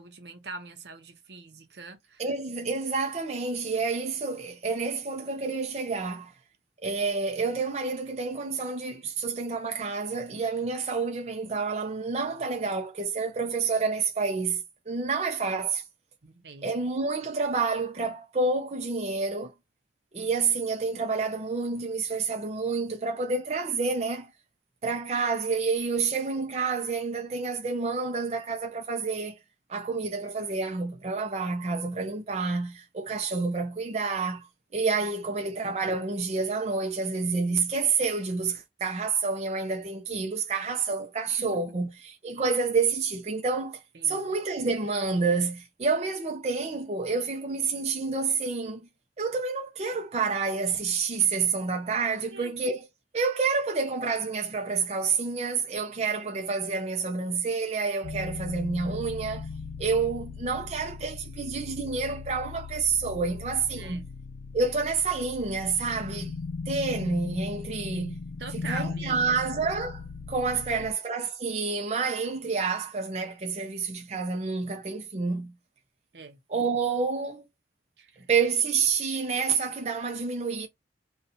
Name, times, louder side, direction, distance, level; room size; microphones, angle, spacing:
voice 1, 0.0-2.2 16.2-16.7 41.5-41.8 43.9-44.3 52.2-52.5 63.8-64.1 68.4-69.4 70.5-70.8 76.1-76.4 78.0-78.1, right 4 dB, 70° right, 0.8 m, -43 dB
voice 2, 2.2-6.3 6.8-15.8 16.6-19.5 20.1-24.3 24.8-29.4 29.7-48.9 49.2-52.9 53.1-59.5 59.8-64.1 64.5-66.4 66.7-68.2 68.5-70.0 70.3-75.5 76.5-77.4 78.3-80.7, right 4 dB, 35° right, 0.5 m, -29 dB
sound 1, 58.0-70.9, left 4 dB, 85° left, 0.4 m, -38 dB
2.7 x 2.3 x 4.0 m
head